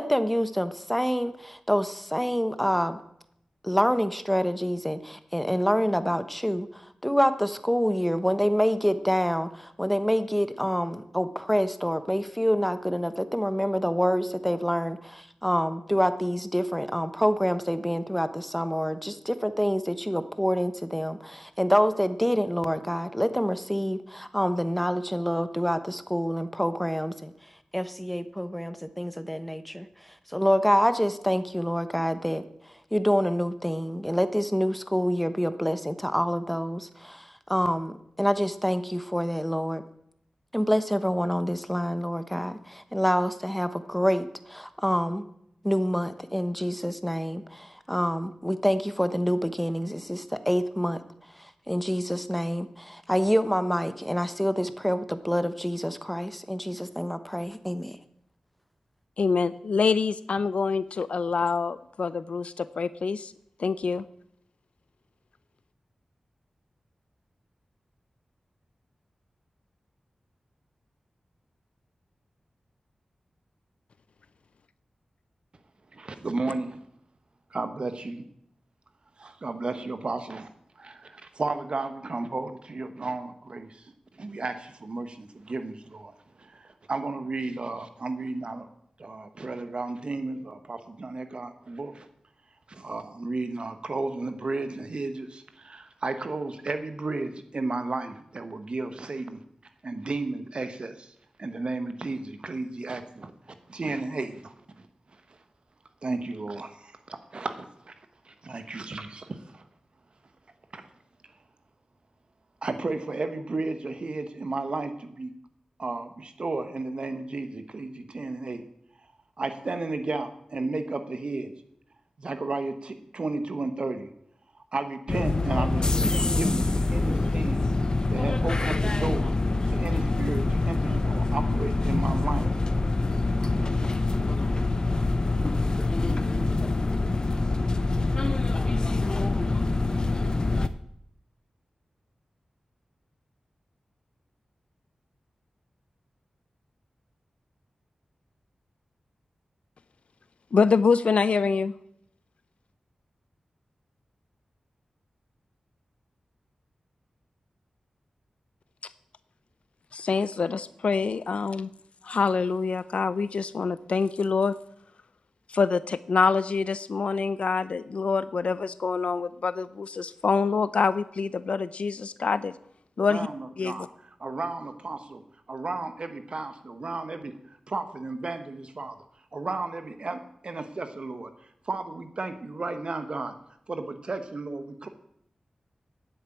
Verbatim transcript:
Let them use them same, those same uh, learning strategies and, and, and learning about you throughout the school year, when they may get down, when they may get um, oppressed or may feel not good enough. Let them remember the words that they've learned um, throughout these different um, programs they've been throughout the summer, or just different things that you have poured into them. And those that didn't, Lord God, let them receive um, the knowledge and love throughout the school and programs and F C A programs and things of that nature. So, Lord God, I just thank you, Lord God, that you're doing a new thing. And let this new school year be a blessing to all of those. Um, and I just thank you for that, Lord. And bless everyone on this line, Lord God. And allow us to have a great um, new month in Jesus' name. Um, we thank you for the new beginnings. This is the eighth month. In Jesus' name, I yield my mic and I seal this prayer with the blood of Jesus Christ. In Jesus' name I pray. Amen. Amen. Ladies, I'm going to allow Brother Bruce to pray, please. Thank you. Good morning. God bless you. God bless you, Apostle. Father God, we come boldly to your throne of grace, and we ask you for mercy and forgiveness, Lord. I'm going to read, uh, I'm reading out of uh, Prayer Around Demons, uh, Apostle John Eckhart's book. Uh, I'm reading uh, Closing the Bridge and Hedges. I close every bridge in my life that will give Satan and demons access. In the name of Jesus, Ecclesiastes ten and eight. Thank you, Lord. Thank you, Jesus. I pray for every bridge or hedge in my life to be uh, restored in the name of Jesus, Ecclesiastes ten and eight. I stand in the gap and make up the hedge, Zechariah twenty-two and thirty. I repent and I receive any things that have opened up the door to any spirit to enter or operate in my life. Brother Bruce, we're not hearing you. Saints, let us pray. Um, hallelujah, God. We just want to thank you, Lord, for the technology this morning, God. That, Lord, whatever's going on with Brother Bruce's phone, Lord God, we plead the blood of Jesus, God, that, Lord, around, he be able. Around apostle, around every pastor, around every prophet and evangelist, Father. Around every intercessor, Lord. Father, we thank you right now, God, for the protection, Lord. We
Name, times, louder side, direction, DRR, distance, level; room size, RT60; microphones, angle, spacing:
voice 1, 0.0-3.0 3.6-27.3 27.7-29.9 30.3-32.4 32.9-39.8 40.5-45.2 45.6-51.0 51.7-58.0, equal, 5° left, 11 dB, 1.1 m, -27 dB
voice 2, 59.2-63.3 63.6-64.0 150.5-151.7 159.9-161.7 162.0-164.5 165.5-172.5 173.0-173.3 173.6-173.9, left 5 dB, 85° left, 16 dB, 0.6 m, -25 dB
voice 3, 75.9-76.8 77.5-78.2 79.2-80.5 80.8-88.7 89.0-92.1 92.7-99.4 99.8-101.1 101.4-103.3 103.7-104.9 105.1-105.4 106.0-107.9 108.2-109.6 110.7-110.9 112.6-115.3 115.8-118.6 119.4-121.5 122.2-124.1 124.7-127.6 128.1-129.3 129.7-132.5 173.1-173.9 174.2-175.2 175.5-177.3 177.7-178.9 179.3-181.3 181.6-183.3 183.7-184.9, right 3 dB, 60° right, 9 dB, 1.4 m, -33 dB
sound 1, 125.1-140.7, left 2 dB, 40° left, 0.8 m, -25 dB
10.0 x 8.1 x 9.1 m, 0.73 s
wide cardioid pair, 70°, 2 cm